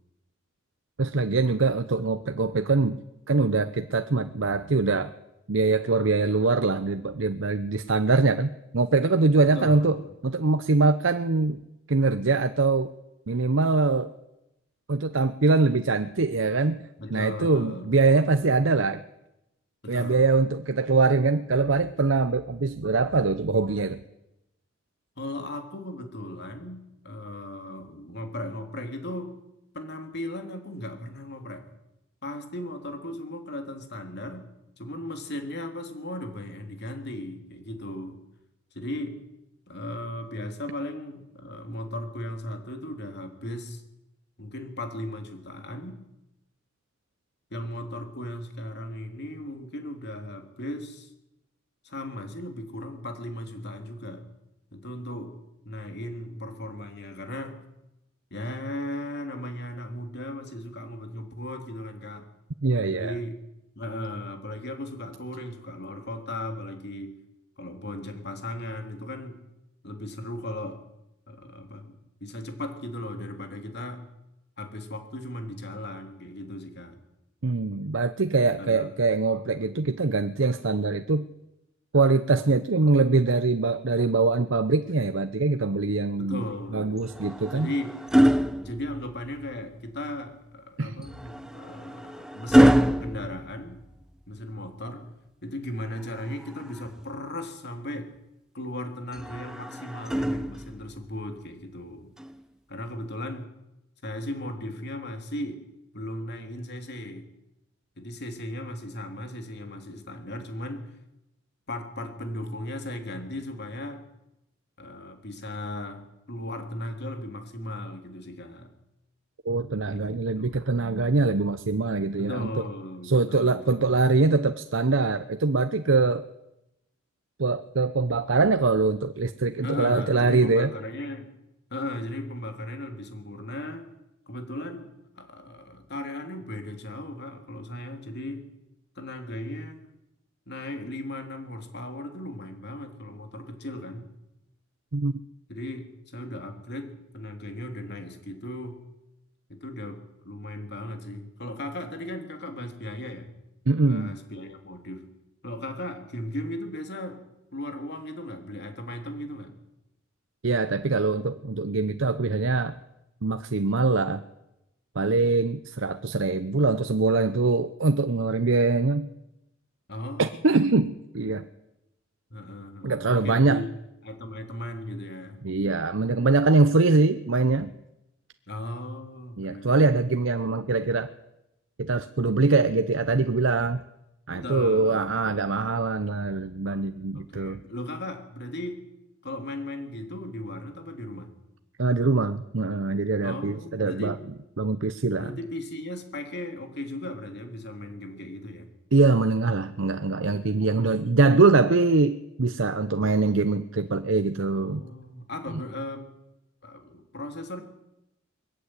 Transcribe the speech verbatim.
Terus lagian juga untuk ngopek-ngopek kan kan udah kita tuh mat- berarti udah biaya keluar biaya luar lah di, di, di standarnya kan. Ngopek itu kan tujuannya kan untuk Betul. untuk memaksimalkan kinerja atau minimal untuk tampilan lebih cantik ya kan. Nah itu Betul. biayanya pasti ada lah. Ya Betul. biaya untuk kita keluarin kan. Kalau Farid pernah habis berapa tuh untuk hobinya itu? Kalau aku kebetulan eh, ngoprek-ngoprek itu penampilan aku nggak pernah ngoprek. Pasti motorku semua kelihatan standar, cuman mesinnya apa semua udah banyak yang diganti kayak gitu. Jadi eh, biasa paling eh, motorku yang satu itu udah habis mungkin empat puluh lima jutaan. Yang motorku yang sekarang ini mungkin udah habis sama sih lebih kurang empat puluh lima jutaan juga. Itu untuk naikin performanya karena ya namanya anak muda masih suka ngebut-ngebut gitu kan Kak. Iya Jadi iya. eh, apalagi aku suka touring, suka luar kota, apalagi kalau bonceng pasangan itu kan lebih seru kalau eh, apa bisa cepat gitu loh daripada kita habis waktu cuma di jalan kayak gitu sih Kak. Hmm, berarti kayak kayak Eh, kayak ngoplek itu kita ganti yang standar itu kualitasnya itu memang lebih dari ba- dari bawaan pabriknya ya. Berarti kan kita beli yang Betul. bagus gitu kan. Jadi jadi anggapannya kayak kita eh, apa mesin kendaraan, mesin motor itu gimana caranya kita bisa peres sampai keluar tenaga yang maksimal dari mesin tersebut kayak gitu. Karena kebetulan saya sih modifnya masih belum naikin C C. Jadi C C-nya masih sama, C C-nya masih standar, cuman part-part pendukungnya saya ganti supaya eh, bisa keluar tenaga lebih maksimal gitu sih Kak. Oh, Kayak tenaganya gitu. lebih ke tenaganya lebih maksimal gitu ya. Untuk Betul, so untuk, la- betul. untuk larinya tetap standar. Itu berarti ke pe- ke pembakarannya kalau untuk listrik itu kalau Ah, untuk jadi lari itu ya. pembakarannya, ah, jadi pembakarannya lebih sempurna. Kebetulan ah, tarikannya beda jauh Kak kalau saya. Jadi tenaganya naik lima enam horsepower itu lumayan banget kalau motor kecil kan. Hmm. Jadi saya udah upgrade tenaganya udah naik segitu, itu udah lumayan banget sih. Kalau kakak tadi kan kakak bahas biaya ya, bahas Mm-mm. biaya modif. Kalau kakak game-game itu biasa keluar uang gitu nggak, beli item-item gitu nggak? Ya, tapi kalau untuk untuk game itu aku biasanya maksimal lah paling seratus ribu lah untuk sebulan itu untuk ngeluarin biayanya. Oh, Iya, heeh, nggak heeh. terlalu Pakai banyak. beli item-iteman gitu ya. Iya, banyak kebanyakan yang free sih mainnya. Oh, Iya, oke kecuali oke. ada game yang memang kira-kira kita harus kudu beli kayak G T A tadi aku bilang. Nah itu ah, Betul. ah, agak mahalan lah dibanding gitu. Oke. Lo kakak berarti kalau main-main gitu di warnet apa di rumah? Ah, di rumah, nah, jadi ada Oh, P C, ada berarti ba- bangun P C lah. berarti P C-nya spek-nya oke juga berarti ya bisa main game kayak gitu ya. Iya menengah lah, nggak nggak yang tinggi yang udah Oh. jadul tapi bisa untuk mainin game triple A gitu. Oh, apa ber- eh, eh, prosesor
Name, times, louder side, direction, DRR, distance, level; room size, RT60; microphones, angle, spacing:
voice 1, 1.0-5.1 5.5-11.6 11.9-12.9 13.3-14.1 14.9-16.8 17.1-19.0 19.9-24.0 62.6-63.1 77.4-81.3 81.9-86.4 86.7-87.7 90.8-91.0 119.5-122.6 123.0-126.2 127.4-130.7 144.9-145.1 153.7-154.1 160.4-162.7 163.2-164.2 165.0-169.1 170.2-171.4 172.8-173.7 175.4-177.7 179.4-181.1 181.8-183.8 184.3-187.6 191.8-194.1 194.6-195.3 198.9-204.8, right 3 dB, 75° right, 11 dB, 0.8 m, -23 dB
voice 2, 9.4-10.1 17.0-18.7 19.8-20.3 25.2-29.3 29.7-31.7 32.2-34.5 34.8-38.2 38.7-39.2 39.7-43.8 44.4-46.0 47.5-51.1 51.8-54.3 54.7-57.6 58.3-62.3 62.9-63.4 63.7-67.2 67.6-69.4 69.8-70.8 71.3-74.0 74.6-77.0 78.6-78.9 86.2-87.0 87.5-88.0 88.6-93.8 94.3-95.1 95.4-98.1 98.5-102.1 102.7-103.5 104.0-105.6 105.9-107.3 108.0-110.9 111.7-114.0 114.8-118.7 119.9-120.6 122.2-124.2 129.6-131.3 131.7-133.9 134.3-138.5 138.9-139.9 140.5-144.1 145.5-148.8 149.5-150.0 150.2-153.3 153.9-155.1 155.4-157.2 157.5-159.6 169.9-170.5 172.3-173.7 174.0-175.4 178.5-180.0 184.3-186.0 187.1-188.8 189.2-191.3 193.2-194.2 195.1-198.7 204.5-206.1 206.6-207.6, left 1 dB, 60° left, 6 dB, 3.3 m, -37 dB
sound 1, 87.0-89.4 91.0-94.2 96.0-97.1 99.1-101.0 102.2-102.4, equal, 5° right, 0.8 m, -25 dB
21.5 x 15.0 x 9.8 m, 0.88 s
head